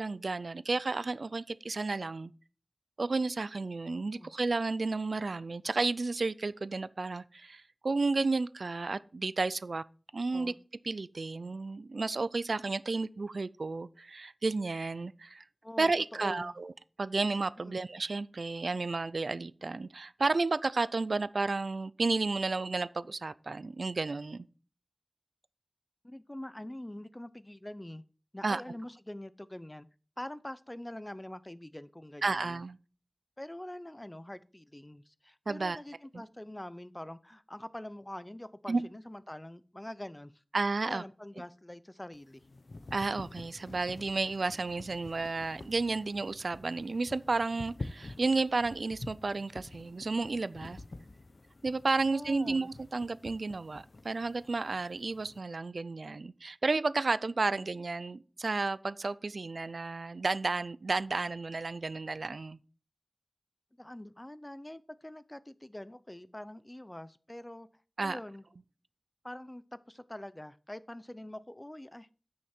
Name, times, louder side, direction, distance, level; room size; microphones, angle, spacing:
voice 1, 0.0-2.3 3.0-9.8 10.1-10.5 10.8-15.4 15.8-16.7 17.0-24.5 28.4-28.6 32.2-32.8 35.5-35.8 36.1-36.2 38.7-38.9 40.5-41.0 42.9-50.8 51.6-62.6 68.0-68.2, right 3 dB, 85° right, 0.4 m, -32 dB
voice 2, 15.6-16.6 17.6-17.8 26.0-28.0 28.3-29.9 30.2-32.6 33.4-40.3 40.8-42.4 52.0-52.7 57.5-57.7 63.8-67.7 68.0-68.4 69.2-72.1, left 1 dB, 20° left, 0.5 m, -44 dB
sound 1, 42.1-55.4, left 2 dB, 70° left, 0.6 m, -48 dB
9.2 x 6.4 x 4.3 m
wide cardioid pair, 65°, 0 cm